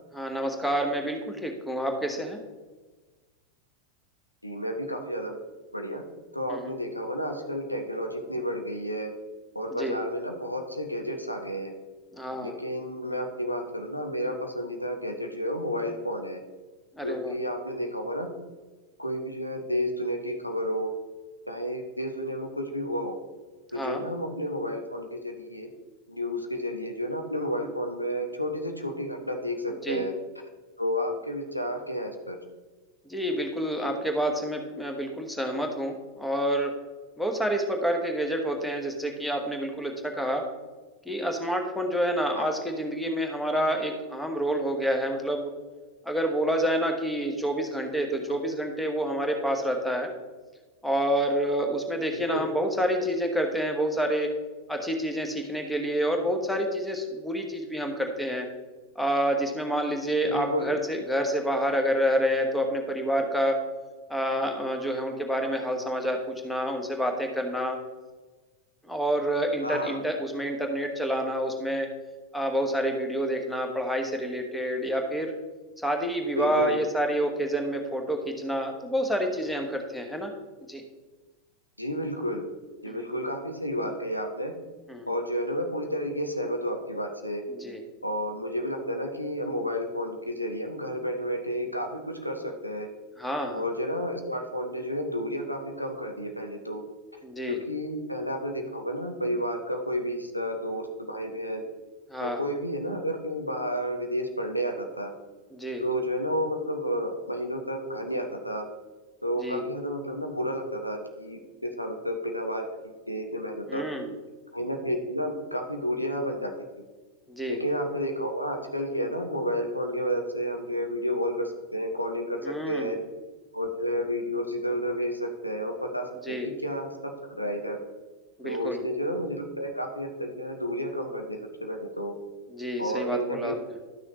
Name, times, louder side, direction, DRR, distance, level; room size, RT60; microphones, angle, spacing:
voice 1, 0.1-2.4 6.5-6.7 9.7-10.0 12.1-12.6 17.0-17.3 23.7-24.0 29.8-30.0 33.1-36.7 37.2-40.4 41.1-45.5 46.0-50.1 50.8-54.3 54.7-58.5 59.0-63.6 64.1-67.8 68.9-71.9 72.3-75.3 75.8-80.3 80.7-80.8 82.8-83.0 84.9-85.1 87.5-87.8 93.2-93.6 97.2-97.6 102.1-102.4 105.5-105.8 109.4-109.6 113.7-114.1 117.3-117.6 122.4-122.9 126.2-126.5 128.4-128.8 132.5-133.5, equal, 5° left, 3 dB, 1.2 m, -28 dB
voice 2, 4.4-5.4 5.7-6.0 6.3-9.1 9.5-11.7 12.4-16.4 17.0-18.3 19.0-20.9 21.5-23.2 23.7-25.7 26.1-30.1 30.8-32.4 42.3-42.6 48.3-48.4 52.1-52.5 60.3-60.8 69.6-70.0 76.4-76.8 81.8-82.5 82.8-84.5 85.1-87.4 88.0-92.9 93.5-96.8 97.5-101.6 102.2-105.1 105.8-108.6 109.2-112.6 113.1-113.8 114.5-116.8 117.5-123.0 123.5-127.8 128.4-132.1 132.8-133.6, equal, 90° left, 4 dB, 0.9 m, -31 dB
12.0 x 6.3 x 3.0 m, 1.3 s
figure-of-eight pair, 90°, 0 cm